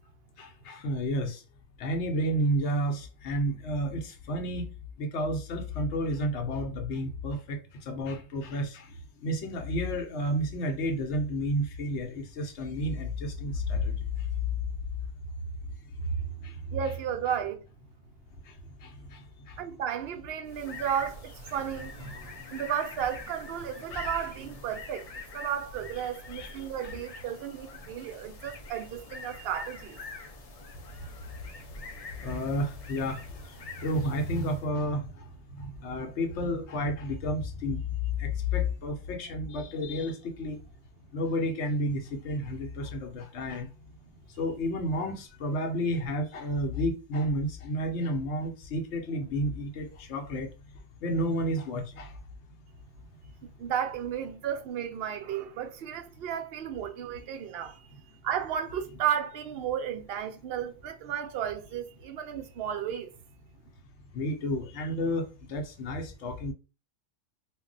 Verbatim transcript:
Uh, yes, tiny brain ninjas, and uh, it's funny because self control isn't about the being perfect. It's about progress. Missing a year, uh, missing a date doesn't mean failure. It's just a mean adjusting strategy. Yes, you're right. And tiny brain ninjas, it's funny because self control isn't about being perfect, it's about progress. Missing a date doesn't mean failure, it's just adjusting our strategies. Uh, yeah, true. I think of uh, uh, people quite becomes the expect perfection, but uh, realistically, nobody can be disciplined hundred percent of the time. So even monks probably have uh, weak moments. Imagine a monk secretly being eaten chocolate when no one is watching. That image just made my day. But seriously, I feel motivated now. I want to start being more intentional with my choices, even in small ways. Me too, and uh, that's nice talking.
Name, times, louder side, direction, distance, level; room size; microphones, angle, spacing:
voice 1, 0.4-1.4 1.8-4.7 5.0-8.9 9.2-14.3 16.1-16.2 16.4-16.6 18.4-18.6 18.8-19.6 26.3-26.9 32.2-40.6 41.1-43.7 44.4-50.5 51.0-52.2 57.9-58.0 64.1-66.5, equal, 75° left, 0.9 m, -31 dB
voice 2, 16.7-17.6 19.6-25.1 25.3-30.0 53.6-57.8 58.2-63.1, right 9 dB, 65° right, 0.7 m, -33 dB
sound 1, 20.4-34.7, left 3 dB, 45° left, 0.5 m, -45 dB
2.3 x 2.1 x 3.7 m
omnidirectional pair, 1.2 m